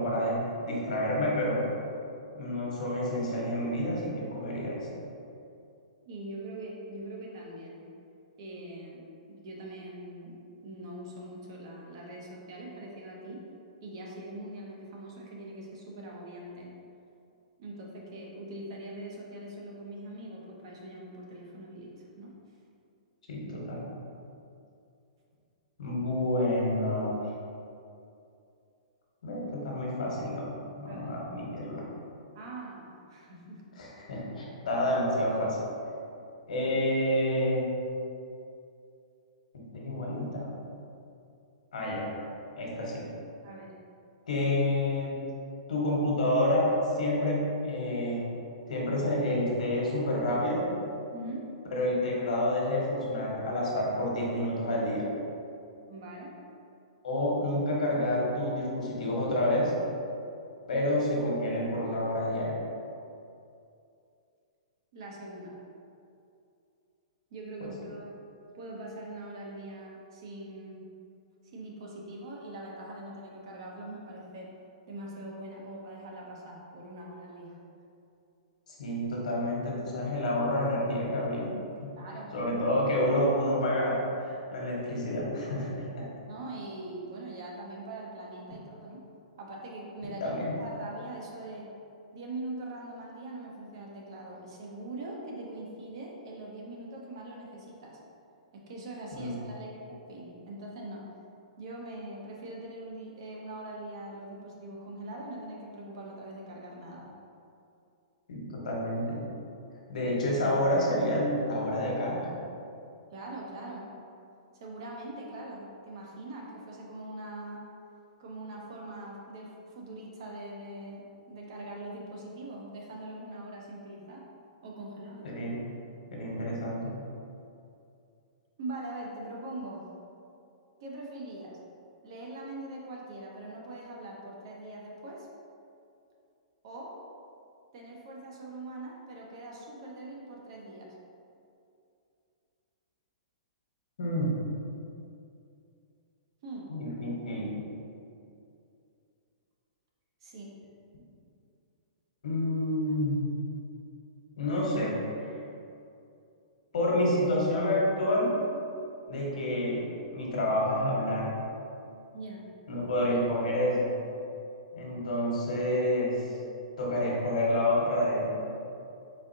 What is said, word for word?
para des- distraerme, pero no son esenciales en mi vida, así que escogería ese. Y yo creo que, yo creo que también. Eh, yo también no uso mucho la- las redes sociales, parecido a ti, y ya si eres mundialmente famoso es que tiene que ser súper agobiante. Entonces, ¿que utilizaría redes sociales solo con mis amigos? Pues para eso llamo por teléfono y listo, ¿no? Sí, total. Bueno, esta está muy fácil, ¿no? A Vamos ver. a admitirlo. Ah, Está demasiado fácil. Eh, esta es igualita. Ah, ya. Esta sí. a ver. Que tu computadora siempre, eh, siempre se- eh, esté súper rápida, Ujú. pero el teclado deje de funcionar al azar por diez minutos al día. Vale. O nunca cargar tus dispositivos otra vez, pero se congelen por una hora diaria. La segunda. Yo creo que Pues sí. puedo, puedo pasar una hora al día sin, sin dispositivos y la ventaja de no tener que cargarlos me parece demasiado buena como para dejarla pasar por una hora al día. Sí, totalmente. Tú sabes el ahorro de energía que habría. Claro. Sobre todo que uno, uno paga la, la electricidad. ¿No? Y bueno, ya también para el planeta y todo, ¿no? Aparte que me Y daría también. mucha rabia eso de diez minutos random al día no me funciona el teclado y seguro que te coincide en los diez minutos que más lo necesitas. Es que eso es así, esa es la Mm, ley de Murphy. Entonces no, yo me prefiero tener un di- eh, una hora al día los dispositivos congelados y no tener que preocuparme otra vez de cargar nada. sí, totalmente. De hecho, esa hora sería el- la hora de carga. Claro, claro. Seguramente, claro. ¿Te imaginas que fuese como una, como una forma de futurista de, de- de cargar los dispositivos, dejándolos una hora sin utilizar o congelados? Sería, sería interesante. Vale, a ver, te propongo, ¿qué preferirías? ¿Leer la mente de cualquiera, pero no puedes hablar por tres días después? ¿O tener fuerza sobrehumana, pero quedas súper débil por tres días? Mm, Hmm, difícil. sí. Mm, no sé. Por mi situación actual, de que mi trabajo es hablar, Ya. no podría escoger esa. Entonces, tocaría escoger la otra de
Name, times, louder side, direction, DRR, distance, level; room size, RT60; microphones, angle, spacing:
voice 1, 0.0-1.7 2.3-4.9 23.3-23.9 25.8-27.3 29.2-31.9 33.8-35.7 36.5-37.7 39.7-40.5 41.7-42.1 42.6-43.1 44.3-45.1 45.7-48.3 48.7-50.7 51.7-55.1 57.0-59.7 60.7-62.6 67.6-67.7 78.7-81.5 81.8-81.9 82.3-86.1 90.0-90.6 99.1-99.4 108.3-109.2 109.9-112.3 125.2-125.6 126.1-127.0 144.0-144.4 146.7-147.6 152.2-153.3 154.3-155.4 156.7-158.4 159.1-161.3 162.7-163.9 164.7-166.3 166.8-168.4, left 1 dB, 80° left, -3 dB, 1.2 m, -29 dB
voice 2, 6.0-7.8 8.4-9.0 9.3-10.4 10.6-13.4 13.8-16.7 17.6-22.3 30.9-31.1 32.3-33.6 43.4-43.7 51.1-51.5 55.9-56.3 64.9-65.5 67.3-68.1 68.5-70.8 71.4-74.5 74.9-77.6 82.0-82.3 86.3-89.0 89.4-90.3 90.6-91.7 92.1-98.0 98.5-101.1 101.6-107.1 113.1-113.9 114.5-117.6 118.2-124.3 124.6-125.3 128.6-129.8 130.8-131.6 132.0-135.3 136.6-136.9 137.7-140.9 146.4-146.7 150.2-150.5 162.1-162.4, right 1 dB, 40° right, -2 dB, 0.6 m, -42 dB
4.0 x 3.6 x 2.7 m, 2.5 s
hypercardioid pair, 175°, 4 cm